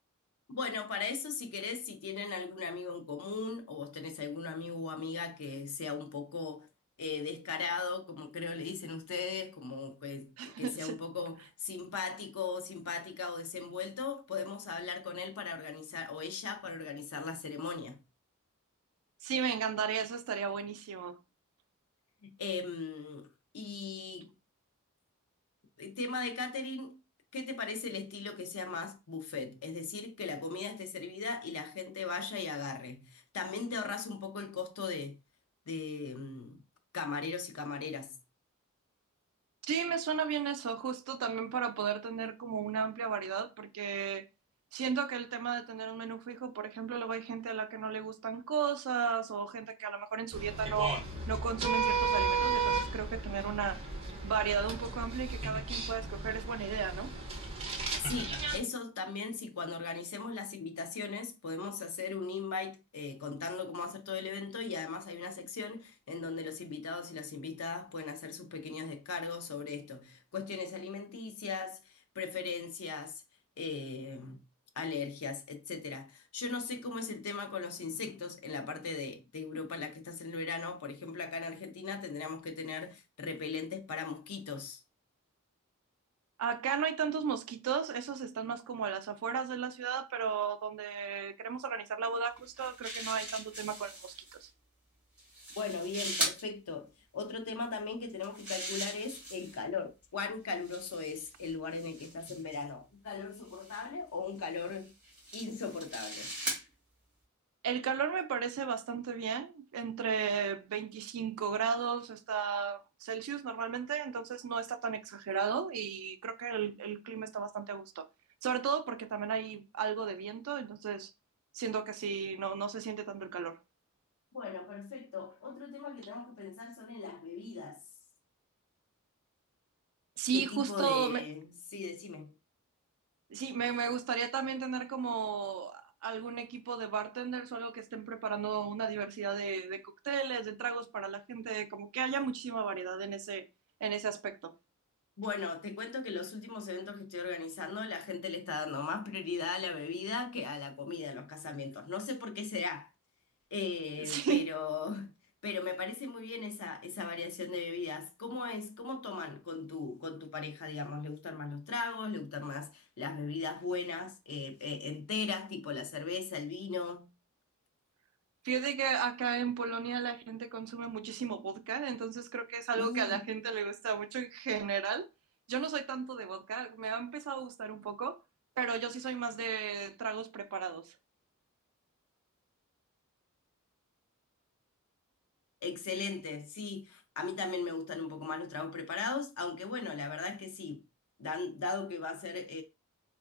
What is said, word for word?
Bueno, para eso, si querés, si tienen algún amigo en común o vos tenés algún amigo o amiga que sea un poco eh, descarado, como creo le dicen ustedes, como que, que sea un poco simpático o simpática o desenvuelto, podemos hablar con él para organizar, o ella para organizar la ceremonia. Sí, me encantaría, eso estaría buenísimo. Em, y el tema de catering, ¿qué te parece el estilo que sea más buffet? Es decir, que la comida esté servida y la gente vaya y agarre. También te ahorras un poco el costo de, de mm, camareros y camareras. Sí, me suena bien eso, justo también para poder tener como una amplia variedad, porque siento que el tema de tener un menú fijo, por ejemplo, luego hay gente a la que no le gustan cosas o gente que a lo mejor en su dieta no, no consumen ciertos alimentos, entonces creo que tener una variedad un poco amplia y que cada quien pueda escoger es buena idea, ¿no? Sí, eso también, sí, cuando organicemos las invitaciones podemos hacer un invite eh, contando cómo va a ser todo el evento y además hay una sección en donde los invitados y las invitadas pueden hacer sus pequeños descargos sobre esto. Cuestiones alimenticias, preferencias, eh, alergias, etcétera. Yo no sé cómo es el tema con los insectos en la parte de, de Europa en la que estás en el verano. Por ejemplo, acá en Argentina tendríamos que tener repelentes para mosquitos. Acá no hay tantos mosquitos, esos están más como a las afueras de la ciudad, pero donde queremos organizar la boda justo creo que no hay tanto tema con los mosquitos. Bueno, bien, perfecto. Otro tema también que tenemos que calcular es el calor. ¿Cuán caluroso es el lugar en el que estás en verano? ¿Un calor soportable o un calor insoportable? El calor me parece bastante bien, entre veinticinco grados está Celsius normalmente, entonces no está tan exagerado y creo que el, el clima está bastante a gusto. Sobre todo porque también hay algo de viento, entonces siento que sí, no, no se siente tanto el calor. Bueno, perfecto. Otro tema que tenemos que pensar son en las bebidas. ¿Qué Sí, tipo justo me, de...? Sí, decime. sí, me, me gustaría también tener como algún equipo de bartenders o algo que estén preparando una diversidad de, de cócteles, de tragos para la gente, como que haya muchísima variedad en ese, en ese aspecto. Bueno, te cuento que en los últimos eventos que estoy organizando, la gente le está dando más prioridad a la bebida que a la comida en los casamientos. No sé por qué será. Eh, Sí. pero, pero me parece muy bien esa, esa variación de bebidas. ¿Cómo es, cómo toman con tu, con tu pareja, digamos? ¿Le gustan más los tragos? ¿Le gustan más las bebidas buenas, eh, eh, enteras, tipo la cerveza, el vino? Fíjate que acá en Polonia la gente consume muchísimo vodka, entonces creo que es algo que a la Uh, gente le gusta mucho en general. Yo no soy tanto de vodka, me ha empezado a gustar un poco, pero yo sí soy más de tragos preparados. Excelente, sí. A mí también me gustan un poco más los tragos preparados, aunque bueno, la verdad es que sí, dan- dado que va a ser eh,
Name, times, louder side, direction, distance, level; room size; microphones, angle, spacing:
voice 1, 0.5-6.7 7.0-18.0 22.2-24.3 25.8-27.0 27.3-35.2 35.7-36.6 36.9-38.2 58.0-71.8 72.2-73.2 73.6-74.4 74.8-84.8 95.6-104.9 105.3-106.3 124.3-127.8 130.3-132.3 145.2-152.9 153.5-155.1 155.4-167.1 172.8-173.2 185.6-190.8 191.2-192.6, left 5 dB, 90° left, 0.5 m, -38 dB
voice 2, 10.4-11.0 19.2-21.2 39.6-44.3 44.7-50.9 51.3-53.8 54.2-57.1 86.4-94.1 94.4-94.5 107.6-118.1 118.4-121.1 121.5-123.6 130.2-131.2 133.3-143.4 143.8-144.5 154.0-154.5 168.4-175.1 175.5-178.2 178.6-180.9, right 6 dB, 80° right, 0.4 m, -34 dB
sound 1, 50.3-58.6, right 4 dB, 25° right, 0.6 m, -34 dB
sound 2, 92.4-94.3 95.2-96.4 98.0-99.6 100.5-102.6 103.5-103.8 104.6-106.6, right 1 dB, 5° right, 1.4 m, -40 dB
3.4 x 2.4 x 2.4 m
head